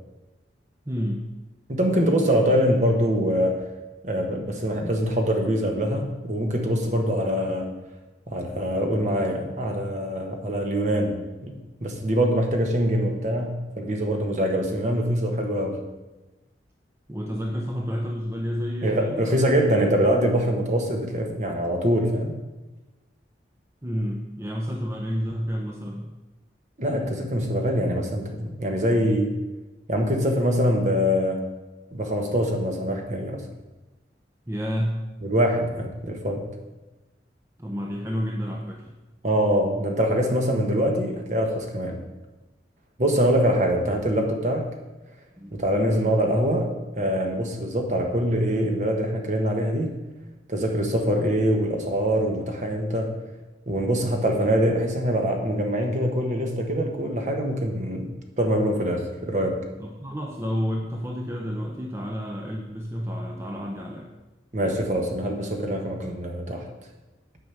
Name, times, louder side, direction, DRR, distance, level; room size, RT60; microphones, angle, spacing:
voice 1, 0.9-1.3 17.1-19.4 23.8-26.1 34.5-35.0 37.6-38.9 45.4-46.2 59.8-64.1, equal, 15° right, 0 dB, 0.7 m, -30 dB
voice 2, 1.7-3.7 4.0-7.7 8.3-15.8 18.8-22.4 26.8-29.4 29.9-31.4 31.9-33.5 35.2-36.5 39.2-42.0 43.0-44.7 45.5-49.9 50.5-53.1 53.7-58.1 58.4-59.7 64.5-66.7, equal, 40° right, 2 dB, 1.3 m, -24 dB
9.5 x 5.2 x 6.9 m, 1.1 s
head